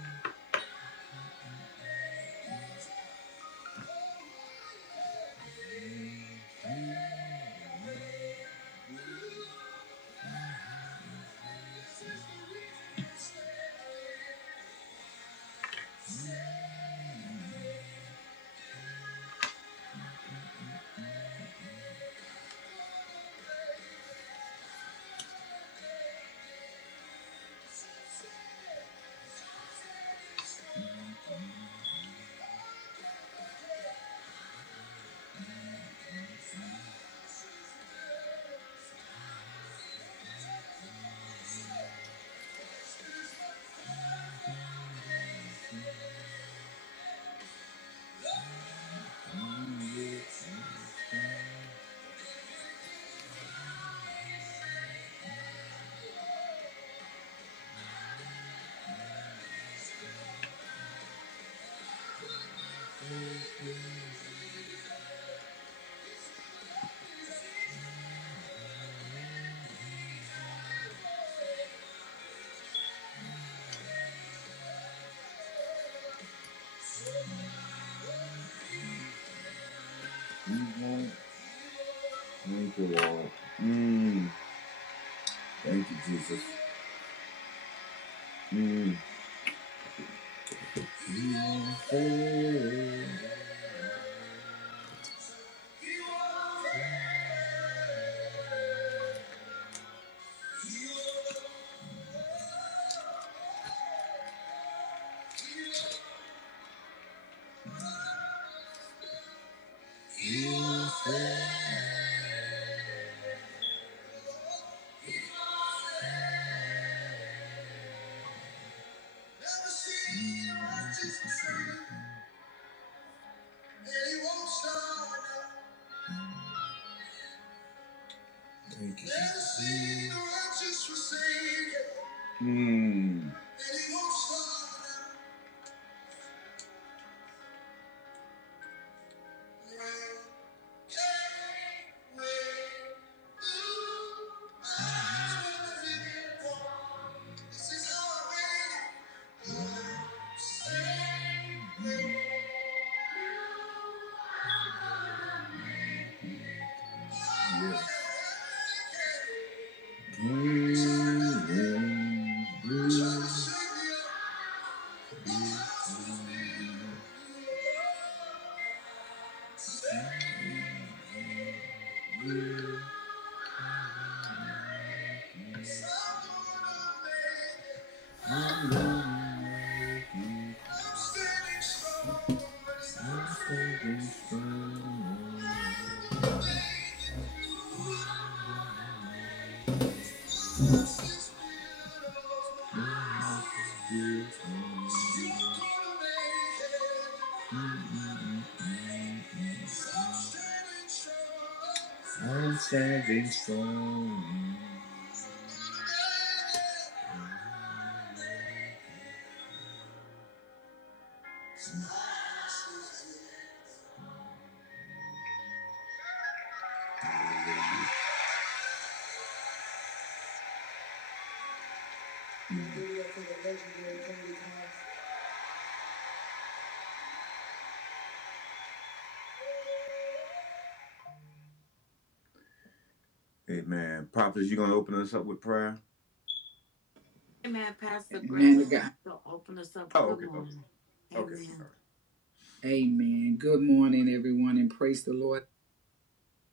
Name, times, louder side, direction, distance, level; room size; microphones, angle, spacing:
voice 1, 0.0-231.5 233.5-235.8 236.3-236.5 239.9-240.5 241.1-241.7 242.4-242.6, left 4 dB, 60° left, 0.7 m, -37 dB
sound 1, 178.1-180.8 181.1-183.6 184.2-184.9 185.1-185.2 185.5-188.1 188.5-188.9 189.3-191.9, left 2 dB, 20° left, 0.6 m, -35 dB
voice 2, 237.4-238.4 239.1-240.4 241.1-241.6, left 3 dB, 85° left, 0.9 m, -39 dB
voice 3, 238.1-238.9 242.6-245.4, right 2 dB, 80° right, 0.6 m, -25 dB
5.2 x 2.0 x 2.8 m
head